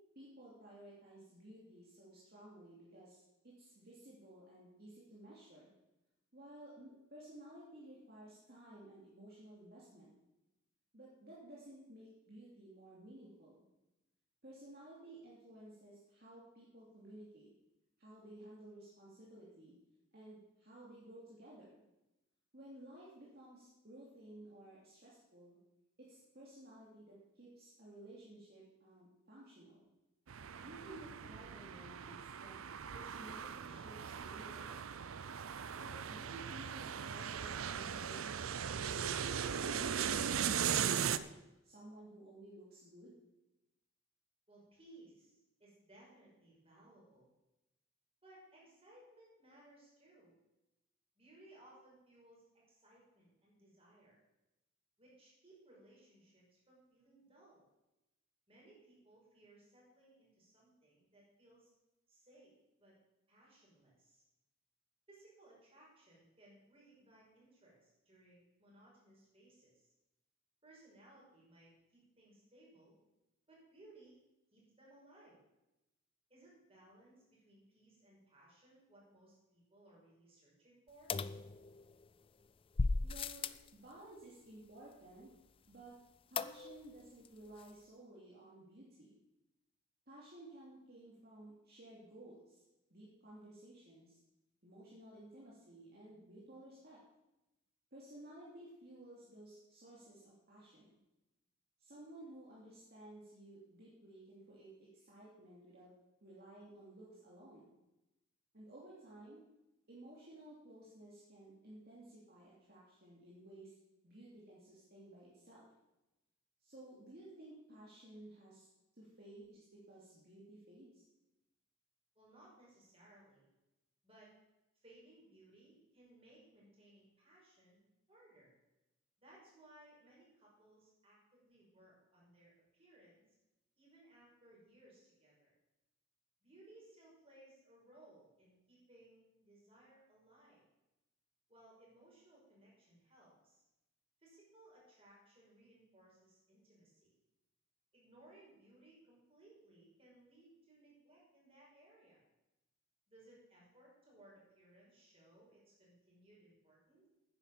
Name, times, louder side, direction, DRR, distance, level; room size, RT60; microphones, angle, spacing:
voice 1, 0.1-5.7 6.3-10.1 10.9-13.6 14.4-17.5 18.0-19.8 20.1-21.8 22.5-25.6 26.0-29.9 30.6-32.6 32.9-34.8 35.7-40.2 40.5-41.4 41.6-43.1 83.0-85.3 85.7-86.0 86.3-89.2 90.1-92.6 92.9-94.2 94.6-97.0 97.9-101.0 101.8-105.9 106.2-107.6 108.5-109.4 109.9-113.7 114.0-115.6 116.6-118.7 119.0-121.0, right 1 dB, 50° right, -6 dB, 2.9 m, -55 dB
airplane passing over an avenue, 30.3-41.2, right 8 dB, 80° right, 0.5 m, -38 dB
voice 2, 44.5-47.3 48.2-50.4 51.2-54.2 55.0-57.6 58.5-61.7 62.1-62.9 63.3-64.2 65.1-69.9 70.6-72.9 73.5-74.1 74.5-75.4 76.3-81.1 122.2-123.5 124.0-124.3 124.7-127.8 128.1-128.5 129.2-133.2 133.8-135.5 136.4-140.6 141.5-143.6 144.2-147.1 147.9-152.2 153.1-157.1, right 1 dB, 25° right, -4 dB, 5.5 m, -63 dB
sound 1, 81.1-82.1 82.8-83.7 86.4-86.9 87.2-87.3 87.6-87.7, left 4 dB, 25° left, 0.3 m, -37 dB
9.8 x 9.7 x 7.3 m, 0.94 s
head